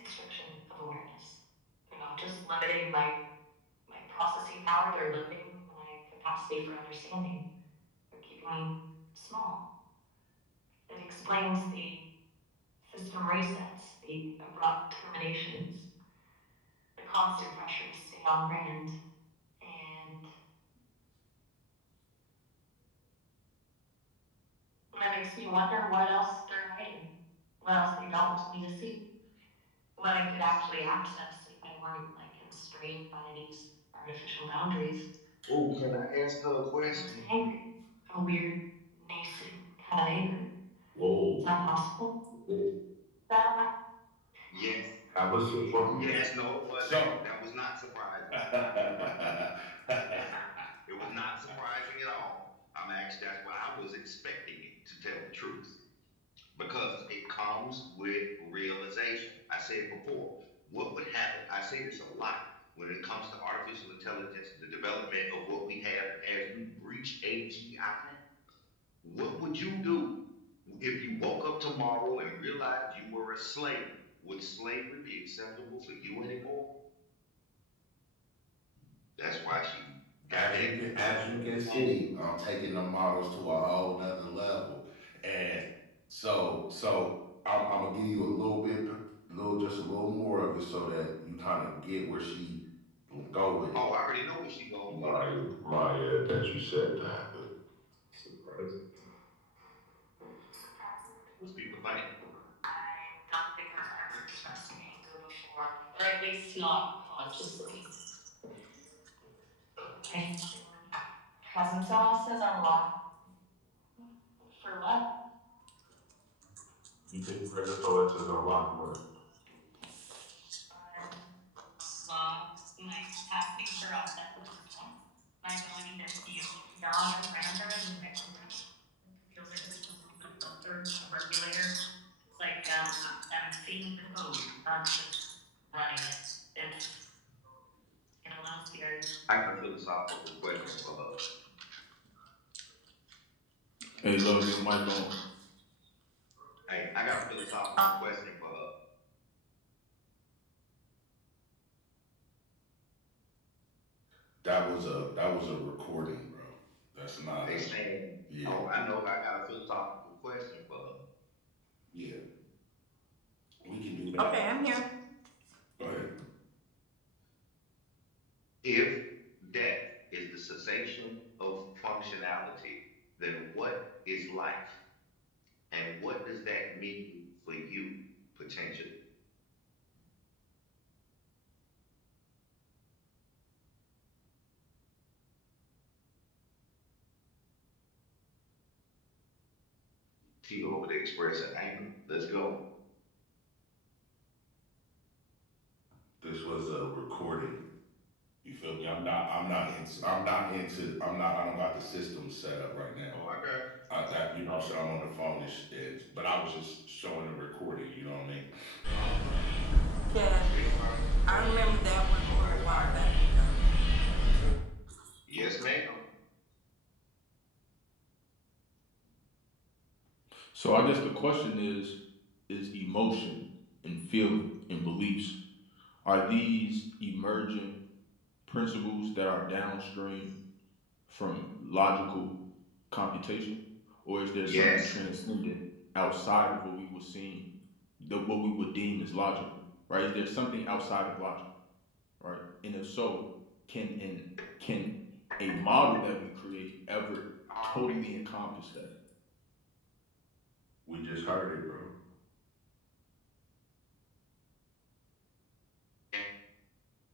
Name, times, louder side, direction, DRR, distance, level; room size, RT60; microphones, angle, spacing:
voice 1, 0.0-1.4 1.9-3.2 3.9-7.4 8.1-8.7 9.1-9.7 10.9-12.0 12.9-15.8 17.0-19.0 19.6-20.4 24.9-27.1 27.6-29.0 30.0-33.6 33.9-35.0 35.4-35.5 37.0-37.7 38.1-38.6 39.0-40.5 40.9-42.8 43.3-43.8 44.3-44.7 45.1-46.1 46.8-47.1 48.3-50.7 51.0-51.1 51.5-51.9 80.3-85.6 86.1-87.1 87.4-89.0 89.3-92.6 93.1-93.8 94.9-97.5 98.1-99.2 99.6-99.7 100.2-101.8 102.6-107.9 108.5-108.7 109.2-109.3 109.8-110.3 110.5-111.1 111.4-113.0 114.0-114.1 114.5-115.2 115.6-115.7 117.1-119.0 119.5-119.6 120.7-121.1 122.0-122.5 122.8-124.3 124.7-124.9 125.4-128.5 129.3-129.8 130.4-131.8 132.4-134.4 134.7-134.8 135.7-136.1 136.6-137.0 138.2-139.0 154.4-156.5 156.9-157.7 158.3-158.6 161.9-162.2 163.6-164.3 165.8-166.1 196.2-197.6 198.4-203.2 203.9-208.8 250.9-251.9, equal, 25° right, -4 dB, 0.9 m, -35 dB
voice 2, 35.5-37.3 44.5-44.9 45.7-48.4 50.1-50.2 50.9-52.4 52.7-55.8 56.5-60.3 60.7-62.4 62.8-68.1 69.0-70.1 70.7-73.9 74.2-76.7 79.2-79.9 80.2-82.0 93.7-95.1 101.4-102.0 139.3-141.1 146.7-147.7 148.0-148.1 148.4-148.7 157.4-158.1 158.4-159.9 160.2-160.9 168.6-169.0 169.4-169.8 170.1-172.7 173.2-173.7 174.1-174.8 175.7-177.2 177.5-177.9 178.4-178.9 190.4-192.5 203.1-203.6 208.9-209.4 210.5-211.4 212.2-213.1 214.0-214.6 215.3-216.0 234.4-235.0 239.6-239.7 245.3-245.4 247.5-247.8 256.1-256.3, left 2 dB, 75° left, 1 dB, 0.7 m, -36 dB
voice 3, 110.0-110.5 117.2-117.3 117.7-117.8 119.9-120.6 121.0-121.2 121.6-122.1 123.0-123.3 123.7-123.9 124.5-124.8 125.5-126.6 126.9-127.2 127.4-128.7 129.5-129.9 130.2-130.5 130.8-131.1 131.3-131.9 132.7-133.1 134.0-135.4 136.0-136.4 136.8-136.9 137.4-137.6 139.0-139.2 140.6-141.8 142.2-142.3 142.5-142.6 143.8-145.3 146.4-146.7 147.1-147.2 147.8-147.9 164.2-164.9 210.1-210.9 211.3-213.1 213.3-213.5 215.0-215.1, right 5 dB, 60° right, 5 dB, 0.4 m, -37 dB
voice 4, 144.0-145.1 220.3-221.9 222.5-223.4 223.8-225.3 226.0-227.7 228.5-230.3 231.1-232.3 232.9-233.6 234.1-234.7 235.0-235.6 235.9-237.4 238.0-239.5 239.9-241.3 242.2-243.2 243.7-244.2 244.6-244.8 245.4-247.2 247.6-248.9, left 1 dB, 25° left, 1 dB, 0.4 m, -32 dB
sound 1, 208.8-214.5, equal, 55° left, 1.0 m, -27 dB
3.2 x 2.3 x 3.8 m, 0.79 s
head